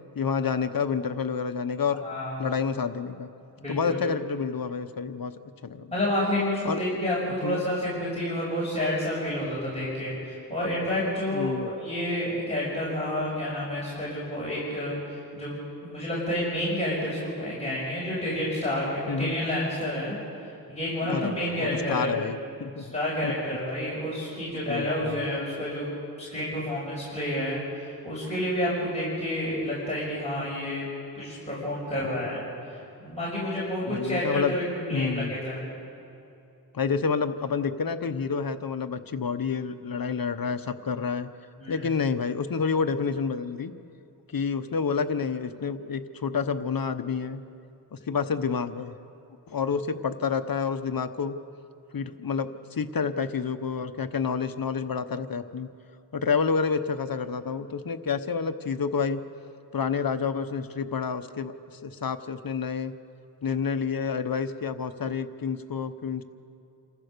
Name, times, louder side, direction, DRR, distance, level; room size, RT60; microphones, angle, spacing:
voice 1, 0.1-2.1 2.4-3.3 3.7-5.3 5.6-5.9 6.6-7.0 7.4-7.7 11.3-11.7 19.1-19.3 21.0-22.8 23.2-23.3 24.7-25.2 33.8-34.6 34.9-35.3 36.7-41.3 41.7-43.7 44.3-47.4 47.9-48.9 49.5-51.4 51.9-55.7 56.1-59.2 59.7-62.9 63.4-66.2, left 5 dB, 60° left, 10 dB, 1.0 m, -29 dB
voice 2, 2.0-2.5 3.6-3.8 5.9-15.5 15.8-20.2 20.7-22.2 22.8-25.9 26.2-30.8 31.1-32.4 33.0-35.6 41.6-41.9, left 1 dB, 15° left, -7 dB, 6.0 m, -29 dB
28.5 x 15.0 x 6.8 m, 2.7 s
wide cardioid pair, 85°, 38 cm